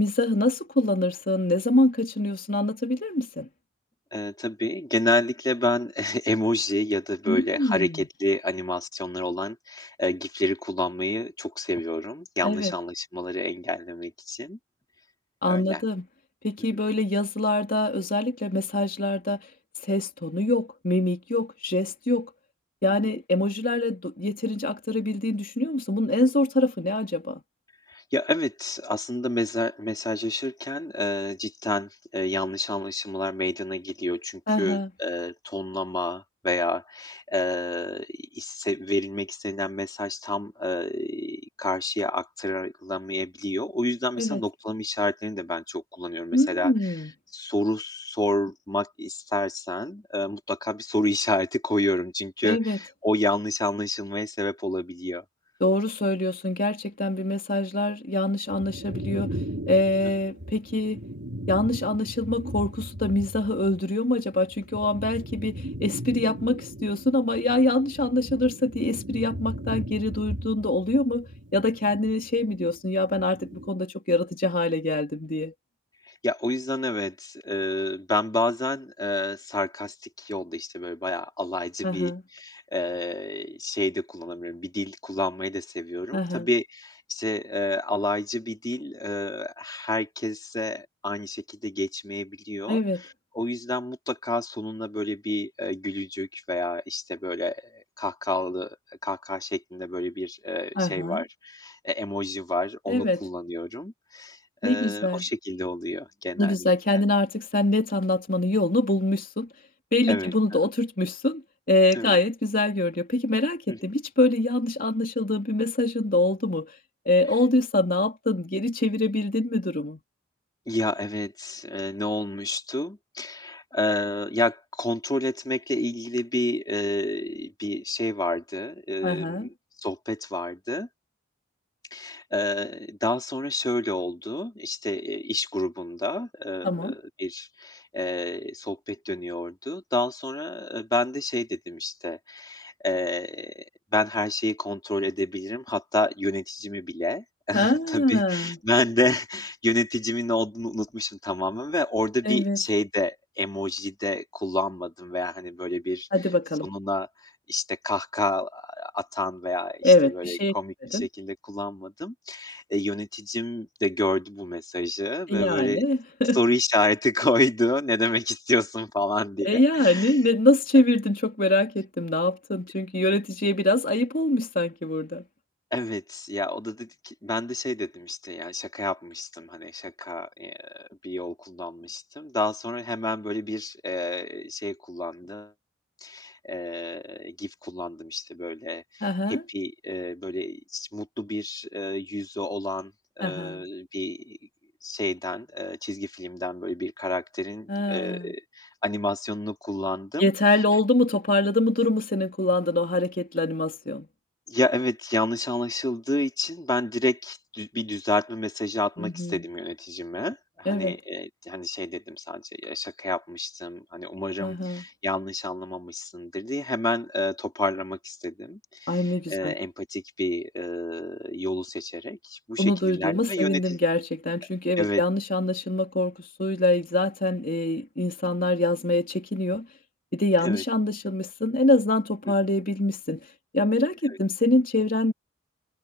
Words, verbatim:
Mizahı nasıl kullanırsın? Ne zaman kaçınıyorsun? Anlatabilir misin? Eee, tabii. Genellikle ben emoji ya da böyle Hımm. hareketli animasyonları olan, eee, GIF'leri kullanmayı çok seviyorum, yanlış Evet. anlaşılmaları engellemek için. Öyle. Anladım. Hı Peki, hı. böyle yazılarda, özellikle mesajlarda ses tonu yok, mimik yok, jest yok. Hı hı. Yani emojilerle do yeterince aktarabildiğini düşünüyor musun? Bunun en zor tarafı ne acaba? Ya, evet, aslında meza mesajlaşırken, eee, cidden, eee, yanlış anlaşılmalar meydana geliyor. He Çünkü, he. eee, tonlama veya, eee, isse verilmek istenilen mesaj tam, eee, karşıya aktarılamayabiliyor. O yüzden mesela Evet. noktalama işaretlerini de ben çok kullanıyorum. Mesela Hımm. soru sormak istersen, eee, mutlaka bir soru işareti koyuyorum. Çünkü Evet. o yanlış anlaşılmaya sebep olabiliyor. Doğru söylüyorsun. Gerçekten bir mesajlar yanlış anlaşabiliyor. Hı hı. Eee, peki, yanlış anlaşılma korkusu da mizahı öldürüyor mu acaba? Çünkü o an belki bir espri yapmak istiyorsun ama ya yanlış anlaşılırsa diye espri yapmaktan geri durduğun da oluyor mu? Ya da kendine şey mi diyorsun, ya ben artık bu konuda çok yaratıcı hâle geldim diye? Ya, o yüzden evet, eee, ben bazen, eee, sarkastik yolda, işte, böyle bayağı Hı alaycı bir, hı. eee, şey de kullanabiliyorum, bir dil kullanmayı da Hı seviyorum. hı. Tabii, işte, eee, alaycı bir dil, eee, herkese aynı şekilde geçmeyebiliyor. Evet. O yüzden mutlaka sonuna böyle bir, eee, gülücük veya, işte, böyle kahkahalı kahkaha şeklinde böyle bir, eee, Hı şey hı. var, e emoji var, onu Evet. kullanıyorum. Ne Eee, o güzel. şekilde oluyor Ne güzel, genellikle. kendini artık sen net anlatmanın yolunu bulmuşsun. Belli ki Evet. bunu Hı da hı. oturtmuşsun. Eee, Evet. gayet güzel görünüyor. Peki, merak Hı ettim, hı. hiç böyle yanlış anlaşıldığın bir mesajın da oldu mu? Eee, olduysa ne yaptın? Geri çevirebildin mi durumu? Ya, evet, eee, ne olmuştu? Eee, ya, kontrol etmekle ilgili bir, eee, bir şey vardı, Hı emm, hı. sohbet vardı. Eee, daha sonra şöyle oldu, işte, eee, iş grubunda, eee, Tamam. bir, eee, sohbet dönüyordu. Daha sonra, eee, ben de şey dedim, işte, eee, "Ben her şeyi kontrol edebilirim, hatta yöneticimi bile." Tabii, Ha! ben de yöneticimin ne olduğunu unutmuşum tamamen ve orada bir Evet. şey de, emoji de kullanmadım veya, hani, böyle bir Hadi bakalım. sonuna, işte, kahkaha atan veya, işte, Evet, bir böyle şey komik bir şekilde kullanmadım. Eee, yöneticim de gördü bu mesajı ve böyle Yani. soru işareti koydu, "Ne demek istiyorsun?" falan E, diye. yani. Ne nasıl çevirdin çok merak ettim. Ne yaptın? Çünkü yöneticiye biraz ayıp olmuş sanki burada. Evet, ya, o da dedi ki ben de şey dedim, işte, ya, şaka yapmıştım, hani, şaka, eee, bir yol kullanmıştım. Daha sonra hemen böyle bir, eee, şey kullandı, eee, GIF kullandım, işte, böyle Hı hı. happy, eee, böyle iç mutlu bir, eee, yüzü olan, Hı hı. eee, bir şeyden, eee, çizgi filmden böyle bir karakterin, eee, He. animasyonunu kullandım. Yeterli oldu mu, toparladı mı durumu senin kullandığın o hareketli animasyon? Ya, evet, yanlış anlaşıldığı için ben direkt dü bir düzeltme mesajı Hı atmak hı. istedim yöneticime. Hani, Evet. eee, hani, şey dedim sadece, "Ya, şaka yapmıştım, hani, Hı umarım hı. yanlış anlamamışsındır." diye hemen, eee, toparlamak istedim. Ay, ne Eee, güzel. empatik bir, eee, yolu seçerek bu Bunu şekilde duyduğuma ilerledim ve sevindim yöneti gerçekten. Çünkü evet, Evet. yanlış anlaşılma korkusuyla zaten, eee, insanlar yazmaya çekiniyor. Bir de Evet. yanlış anlaşılmışsın, en azından Hı hı. toparlayabilmişsin. Ya, merak Evet. ettim, senin çevren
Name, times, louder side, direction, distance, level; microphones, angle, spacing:
voice 1, 0.0-3.5 7.3-8.1 12.4-12.7 15.4-16.0 16.4-19.5 19.8-22.3 22.8-27.4 34.5-34.9 44.2-44.4 46.3-47.1 52.4-52.8 55.6-59.4 59.7-61.0 61.5-71.3 71.5-75.5 81.8-82.2 86.1-86.5 92.7-93.0 100.8-101.2 102.9-103.2 104.6-105.2 106.4-109.5 109.9-111.4 111.7-116.7 117.0-120.0 129.0-129.5 136.6-136.9 147.5-148.6 152.2-152.6 156.1-156.7 159.8-160.6 160.9-161.1 165.3-166.4 169.4-175.2 189.0-189.4 193.2-193.6 197.7-198.3 200.2-204.1 209.0-209.4 210.6-211.0 214.4-214.8 218.9-219.5 222.6-229.7 230.1-233.2 233.5-235.1, left 2 dB, 45° left, 3.0 m, -24 dB
voice 2, 4.1-14.6 15.5-15.8 16.7-16.8 27.9-47.0 47.3-55.2 76.0-93.1 93.3-98.8 99.0-107.0 110.1-110.3 111.9-112.2 113.7-113.8 120.7-129.5 129.8-130.9 131.9-143.6 143.9-156.1 156.6-165.8 166.3-170.2 175.7-185.5 186.0-192.9 193.2-194.4 194.8-200.3 204.5-223.8 224.8-225.0 230.4-230.6 234.0-234.2, left 1 dB, 20° left, 3.2 m, -29 dB
sound 1, 58.5-63.8 64.1-72.7 73.0-73.7, right 1 dB, 80° right, 2.7 m, -37 dB
head